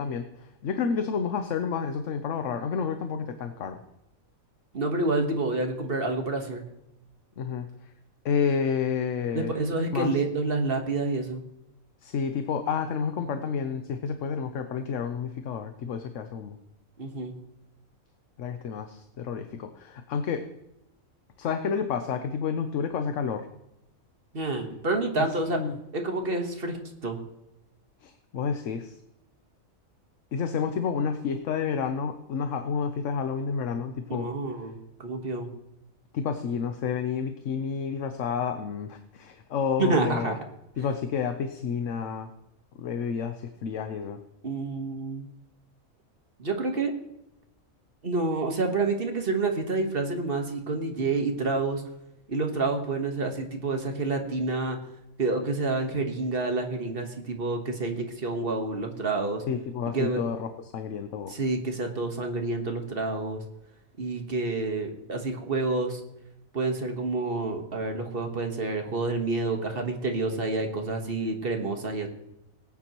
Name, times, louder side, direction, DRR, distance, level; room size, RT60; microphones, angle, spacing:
voice 1, 0.0-3.8 7.4-7.9 8.2-9.5 9.9-10.2 12.0-16.6 18.4-20.5 21.4-23.5 25.4-25.8 28.0-28.9 30.3-34.3 36.1-40.4 40.8-42.3 42.8-44.2 59.5-61.4, left 6 dB, 65° left, 7 dB, 1.1 m, -30 dB
voice 2, 4.7-6.6 9.3-11.4 17.0-17.4 24.3-25.6 25.9-27.2 34.1-34.7 35.0-35.5 39.8-40.4 44.4-45.3 46.4-46.9 48.0-51.8 52.3-54.8 55.2-59.4 59.9-60.2 61.3-63.4 64.0-66.0 66.5-72.1, right 3 dB, 45° right, 4 dB, 1.5 m, -28 dB
18.5 x 9.6 x 3.0 m, 0.86 s
omnidirectional pair, 1.4 m